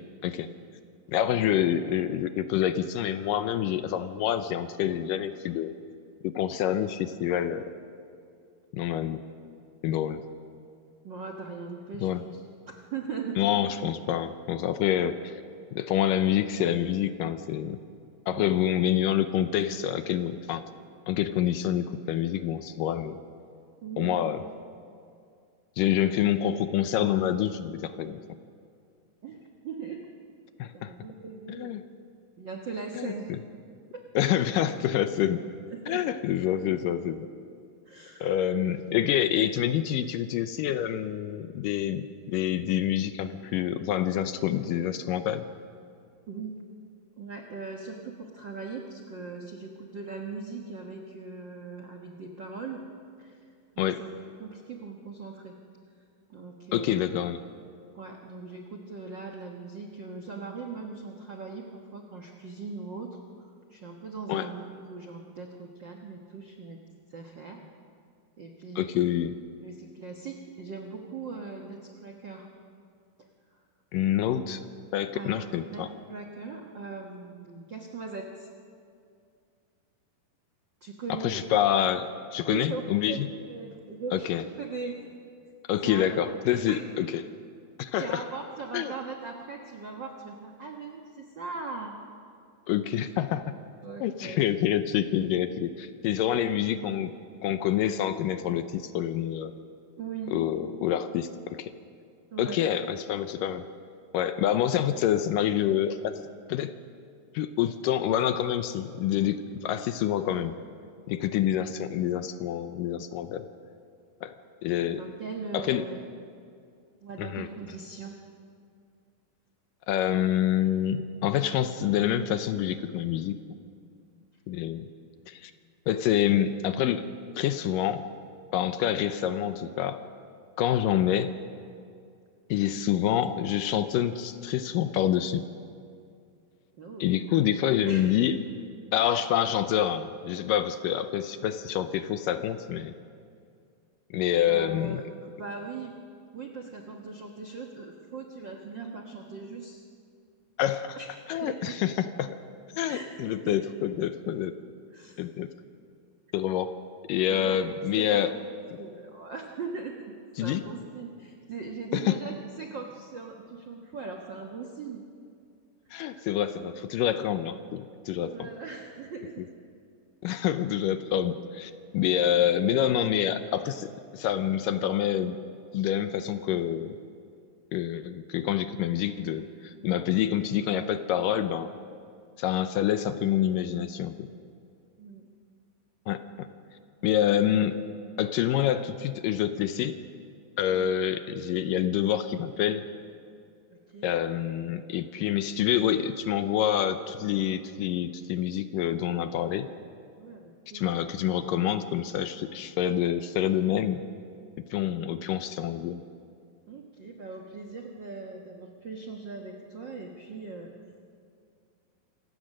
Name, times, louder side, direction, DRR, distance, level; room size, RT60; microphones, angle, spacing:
voice 1, 1.1-5.7 6.2-7.6 8.7-9.2 9.8-10.2 12.0-12.2 13.4-15.4 15.7-17.8 18.3-20.6 21.1-23.2 24.0-24.4 25.8-28.2 30.6-30.9 31.5-31.8 32.9-33.1 34.2-35.4 35.9-37.3 38.2-45.4 53.8-54.0 56.7-57.4 64.3-64.5 68.8-69.3 73.9-74.6 74.9-75.9 81.1-83.3 84.1-84.4 85.7-87.2 87.8-88.2 88.7-88.9 92.7-93.4 94.0-97.1 97.4-99.5 100.3-101.3 101.6-101.7 102.4-103.6 104.1-106.2 106.5-106.7 107.3-110.6 111.1-113.5 114.2-114.3 114.6-115.0 115.5-115.9 117.2-117.5 119.9-123.4 124.5-124.9 125.3-125.5 125.9-127.0 127.4-128.0 128.5-130.0 130.6-131.3 132.5-135.4 137.0-138.4 138.9-142.9 144.1-145.0 150.6-151.0 151.3-152.3 152.8-154.5 155.2-155.5 156.3-156.7 157.1-158.3 160.4-160.6 161.9-162.2 165.9-168.5 170.2-175.4 175.7-177.0 177.7-181.7 182.4-184.3 186.1-186.5 187.0-187.8 188.2-190.0 190.6-192.8 194.0-199.7 200.7-204.0 204.7-206.0, left 11 dB, 75° left, 10 dB, 2.2 m, -27 dB
voice 2, 11.0-12.4 12.7-13.4 18.3-18.6 23.8-24.4 29.2-30.0 30.7-31.8 32.4-33.3 33.9-34.0 35.7-36.0 37.8-38.5 46.3-46.6 47.2-52.8 53.2-53.4 53.7-55.6 56.3-57.1 57.9-63.2 63.7-66.8 67.1-67.6 68.4-68.9 69.6-72.5 75.1-75.8 76.1-78.5 80.8-81.6 82.5-84.9 85.8-86.0 86.7-86.8 88.0-91.9 93.8-94.5 100.0-100.3 102.3-102.6 114.9-116.0 117.0-118.2 136.8-137.2 137.9-138.1 144.5-145.9 146.3-149.8 151.0-151.1 151.4-151.8 152.8-153.6 154.9-155.2 157.3-157.6 157.9-158.2 158.8-160.0 160.4-165.0 165.9-166.2 168.2-169.4 185.0-185.3 190.7-190.9 193.9-194.1 200.2-201.0 206.7-210.7, right 4 dB, 75° right, 2 dB, 1.0 m, -40 dB
27.0 x 16.0 x 6.5 m, 2.3 s
omnidirectional pair, 4.2 m